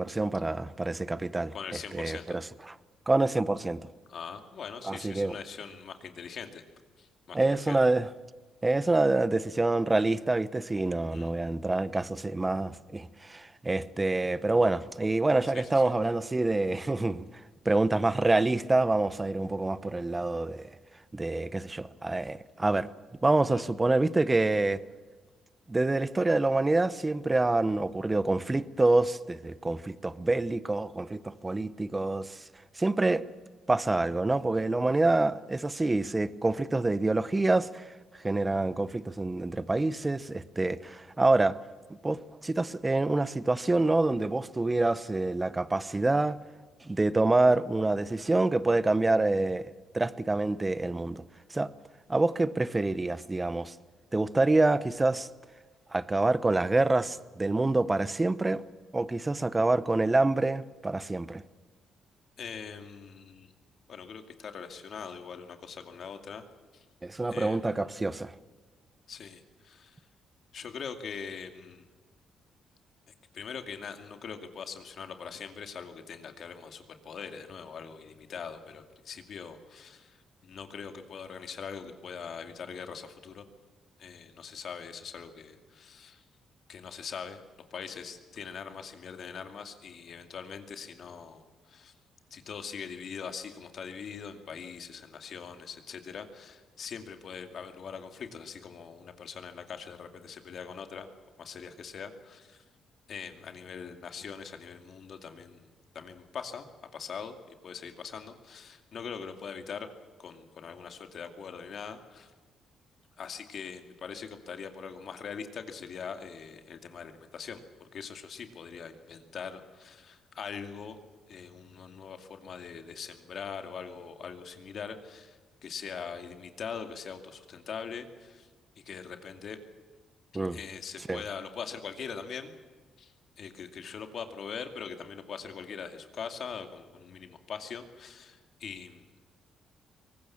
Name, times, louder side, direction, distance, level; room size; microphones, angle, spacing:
voice 1, 0.0-1.5 1.9-2.4 2.7-2.8 3.1-3.8 4.8-5.4 7.3-8.1 8.6-17.3 17.6-20.7 21.1-22.9 23.2-24.8 25.7-32.4 32.8-33.3 33.7-37.8 38.2-41.6 42.0-46.4 46.8-49.7 49.9-51.2 51.5-51.7 52.1-53.7 54.1-55.3 55.9-58.6 58.9-61.4 67.0-68.3 130.3-130.6 131.1-131.2, right 2 dB, 20° right, 0.9 m, -26 dB
voice 2, 1.5-2.4 4.1-6.6 7.0-7.8 11.1-11.3 15.5-15.8 23.5-23.6 62.4-63.5 63.9-66.4 66.7-66.8 67.3-67.8 69.1-70.0 70.5-71.9 73.1-80.2 80.4-83.4 84.0-86.2 86.7-87.4 87.7-91.9 92.3-101.1 101.4-102.6 103.1-105.7 105.9-106.7 106.9-109.9 110.2-112.3 113.2-121.0 121.3-128.5 128.8-129.6 130.3-132.5 133.0-139.0, left 6 dB, 55° left, 2.4 m, -42 dB
23.5 x 19.5 x 7.2 m
cardioid pair, 90°, 0 cm